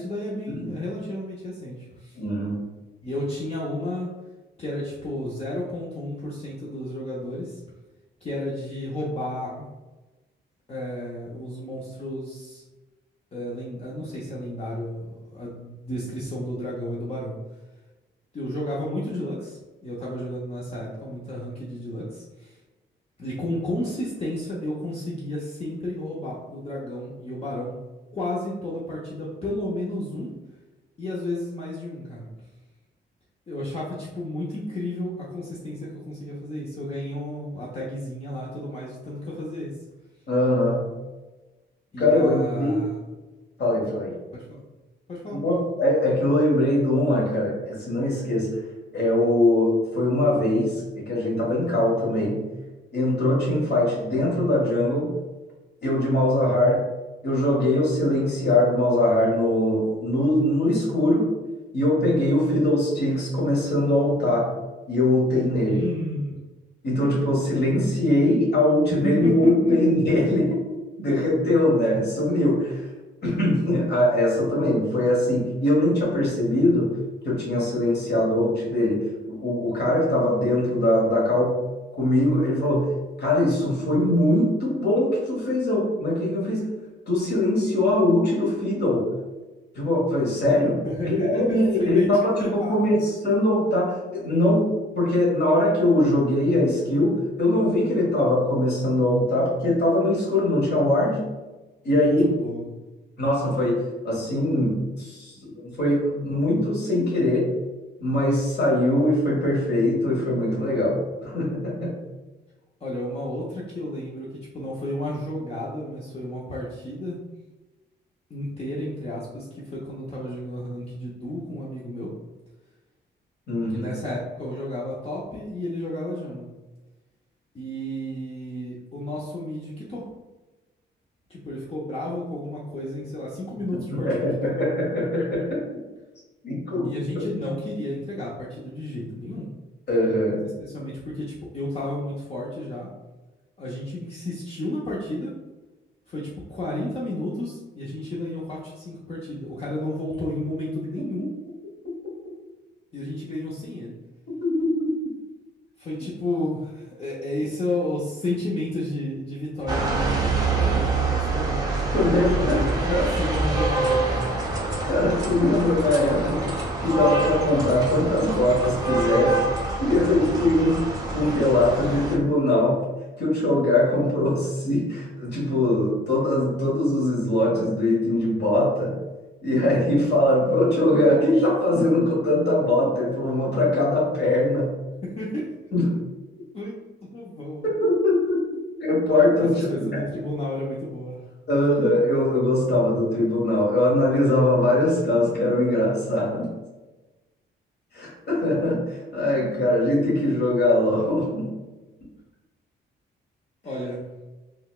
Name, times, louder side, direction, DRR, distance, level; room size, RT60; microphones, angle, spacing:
voice 1, 0.0-2.2 3.0-4.1 4.6-7.6 8.2-9.7 10.7-12.6 13.3-17.4 18.3-22.6 23.2-27.7 28.1-30.3 31.0-32.3 33.5-39.7 41.9-42.9 44.3-44.6 45.1-45.4 65.6-66.4 68.9-69.9 90.8-93.1 101.9-102.7 112.8-117.2 118.3-122.1 123.7-126.5 127.5-130.0 131.3-134.5 136.8-139.5 140.6-142.9 143.6-145.3 146.1-151.3 152.9-153.9 155.8-161.9 162.5-164.3 185.0-185.5 186.5-186.7 187.1-187.7 189.4-191.3 203.6-204.1, left 1 dB, 30° left, -6 dB, 0.6 m, -32 dB
voice 2, 2.1-2.6 40.3-40.9 42.0-42.8 43.6-44.1 45.4-48.5 48.9-52.4 52.9-55.1 55.8-56.8 57.2-61.3 61.7-64.5 64.9-65.8 66.8-70.6 71.0-72.9 73.2-76.9 77.2-79.0 79.3-81.6 82.0-82.9 83.2-86.7 87.1-89.1 89.7-101.2 101.8-102.2 103.2-103.8 104.0-107.5 108.0-111.9 123.5-123.9 133.7-135.6 136.4-137.1 139.9-140.4 154.4-154.9 161.9-162.6 162.9-163.1 164.8-169.4 169.8-172.8 173.2-179.0 179.4-184.7 185.7-185.9 187.6-188.4 188.8-189.7 191.5-196.5 197.9-201.5, left 1 dB, 60° left, -4 dB, 1.3 m, -22 dB
sound 1, 159.7-172.2, right 3 dB, 20° right, 0.7 m, -26 dB
3.8 x 2.2 x 2.3 m, 1.1 s
cardioid pair, 95°, 19 cm